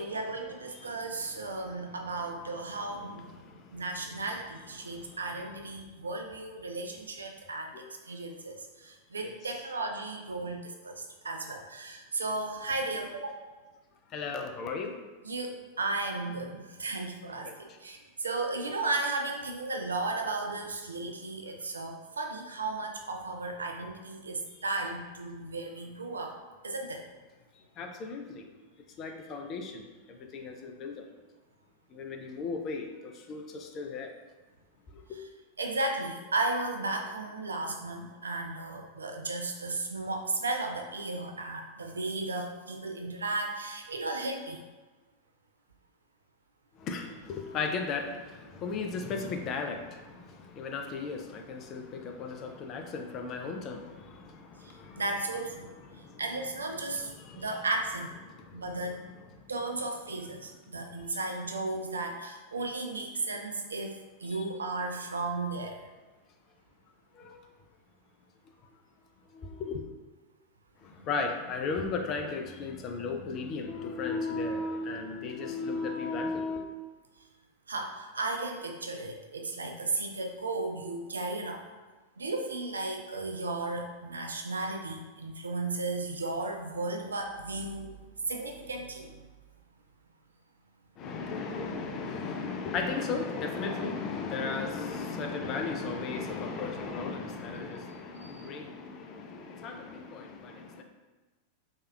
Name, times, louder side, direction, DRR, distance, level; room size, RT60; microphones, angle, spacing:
voice 1, 0.0-3.3 3.7-7.7 8.1-13.3 15.2-26.3 26.6-27.0 35.6-44.6 54.6-55.7 56.2-57.1 57.4-58.1 58.5-59.0 59.5-64.0 64.2-65.8 77.7-81.6 82.2-87.9 88.3-89.1 98.2-98.4, right 2 dB, 75° right, 3 dB, 0.3 m, -34 dB
voice 2, 14.1-14.9 17.4-17.5 27.8-28.4 29.0-29.8 30.3-31.0 31.9-34.1 35.1-35.2 46.8-55.0 55.8-56.2 56.7-57.7 58.7-59.2 64.3-64.5 67.2-67.4 69.4-69.8 71.0-76.7 91.0-100.8, left 4 dB, 35° left, 4 dB, 0.3 m, -36 dB
3.2 x 2.7 x 2.2 m, 1.2 s
figure-of-eight pair, 90°, 0 cm